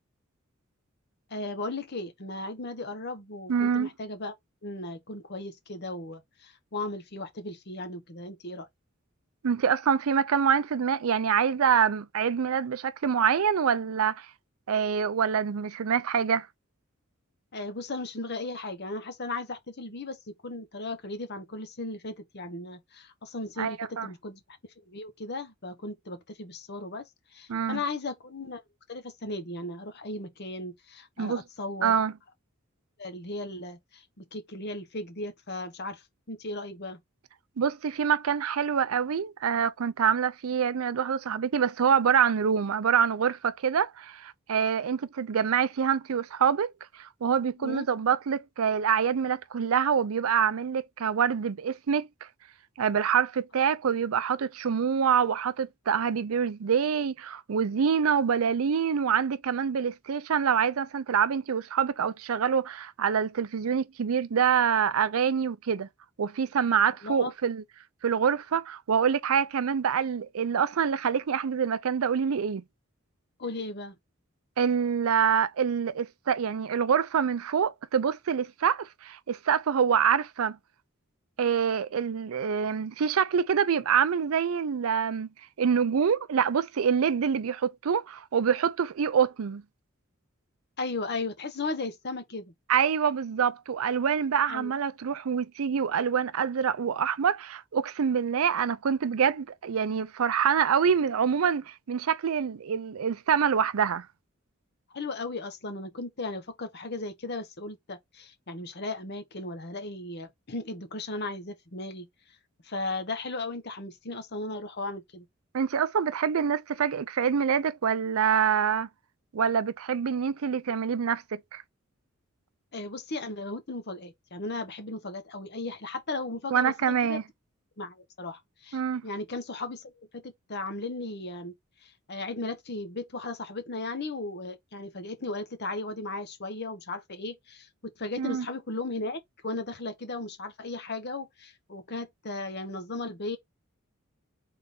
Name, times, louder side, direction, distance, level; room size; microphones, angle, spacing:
voice 1, 1.3-4.3 4.6-8.7 17.5-24.4 24.8-27.1 27.3-28.6 28.9-32.0 33.0-37.0 47.6-47.9 67.0-67.3 73.4-74.0 90.8-92.5 94.5-94.7 104.9-112.1 112.6-115.3 122.7-127.2 127.8-131.5 131.8-143.4, left 2 dB, 50° left, 1.1 m, -36 dB
voice 2, 3.5-3.9 9.4-14.3 14.7-16.5 23.6-24.1 27.5-27.8 31.2-31.4 31.8-32.1 37.6-52.1 52.8-65.9 66.2-67.6 68.0-72.6 74.6-80.6 81.4-85.3 85.6-89.6 92.7-104.1 115.5-118.9 119.3-121.6 126.5-127.2 128.7-129.0 138.2-138.5, right 7 dB, 85° right, 0.5 m, -26 dB
3.8 x 3.4 x 3.8 m
head